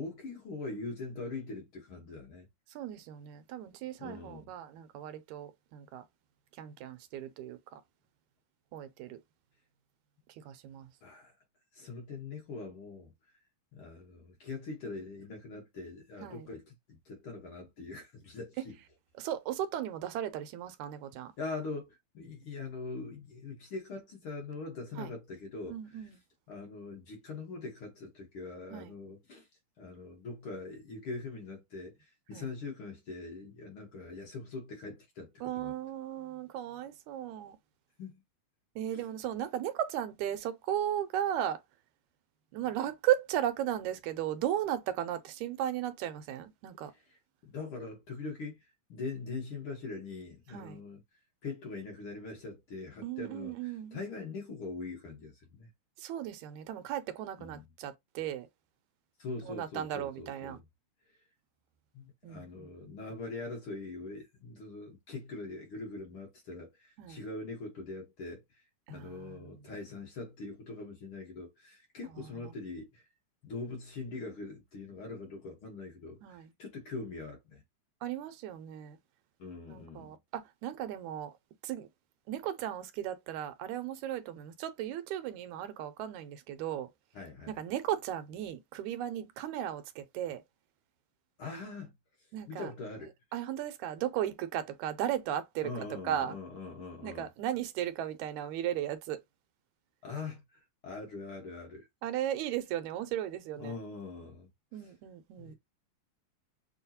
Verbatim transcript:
大きい方が悠然と歩いてるっていう感じだね。そうですよね。多分小さい方がなんか割となんかキャンキャンしてるというか吠えてる気がします。あ、その点猫はもうあの気がついたらいなくなって、あ、はい、どっか行っち行っちゃったのかなっていう感じだし。そお外にも出されたりしますか、猫ちゃん。いや、あの、いあのうちで飼ってたのは出さなかったけど、うんうん、あの実家の方で飼ってた時は、はい、あのあのどっか行方不明になってに、さんしゅうかんして、いやなんか痩せ細って帰ってきたってことがあった。あ、かわいそう。えー、でもそう、なんか猫ちゃんってそこが、まあ、楽っちゃ楽なんですけど、どうなったかなって心配になっちゃいません？なんか。だから時々で電信柱にあはい。のペットがいなくなりましたって貼うんってあるうんの、うん。大概猫が多い感じがするね。そうですよね。多分帰ってこなうくなっん、ちゃって、そうどうそうなっそたうんだそうろうみそうたいそな。う。うあのん。縄張り争いをえそのチェックでぐるぐる回ってたらは違いう猫と出会ってああの退散したっていうことかもしれないけど、結構そのああたり動物心理学っていうのがあるかどうかわかんないけど、あ、はい。ちょっと興味はあるね。ありますよね。うなんんか、あ、なんかでも、次、猫ちゃんを好きだったら、あれ面白いと思います。ちょっと YouTube に今あるかわかんないんですけど、はいはなんかい。猫ちゃんに首輪にカメラをつけて、ああ、なん見たこか、とある。あ、本当ですか？どこ行くかとか、誰と会ってうるかとんうんか、うんうんうんなんうん。か何してるかみたいなのを見れるやつ。あ、あるあるある。あれいいですよね。面白いですようね。んうん。うんうんうん。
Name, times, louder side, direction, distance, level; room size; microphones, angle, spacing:
voice 1, 0.0-2.5 4.0-4.5 11.0-11.3 11.7-13.1 13.7-16.6 16.9-18.8 21.4-26.2 26.5-29.5 29.8-35.7 38.0-38.2 38.9-39.1 46.9-51.0 51.4-55.7 57.4-57.7 59.2-60.6 61.9-68.6 68.9-73.1 73.4-77.6 79.4-80.2 87.1-87.6 91.4-91.9 92.5-93.1 95.6-97.3 100.0-101.9 103.6-104.9 105.4-105.5, left 3 dB, 60° left, 1.6 m, -42 dB
voice 2, 2.8-6.0 6.6-7.8 8.7-9.2 10.4-10.9 16.2-16.5 19.2-21.3 25.0-25.1 25.7-26.2 28.7-28.9 32.3-32.4 35.4-37.6 38.8-41.6 42.5-46.9 50.5-50.8 53.0-54.0 56.0-58.5 59.4-60.6 62.2-62.7 67.0-67.2 68.9-69.4 76.2-76.5 78.0-79.0 79.7-81.3 81.6-81.9 82.3-86.9 87.5-90.4 92.3-92.7 93.3-96.4 97.0-99.2 102.0-103.8 104.7-105.5, right 11 dB, 85° right, 1.9 m, -36 dB
6.2 x 2.2 x 2.7 m
omnidirectional pair, 3.4 m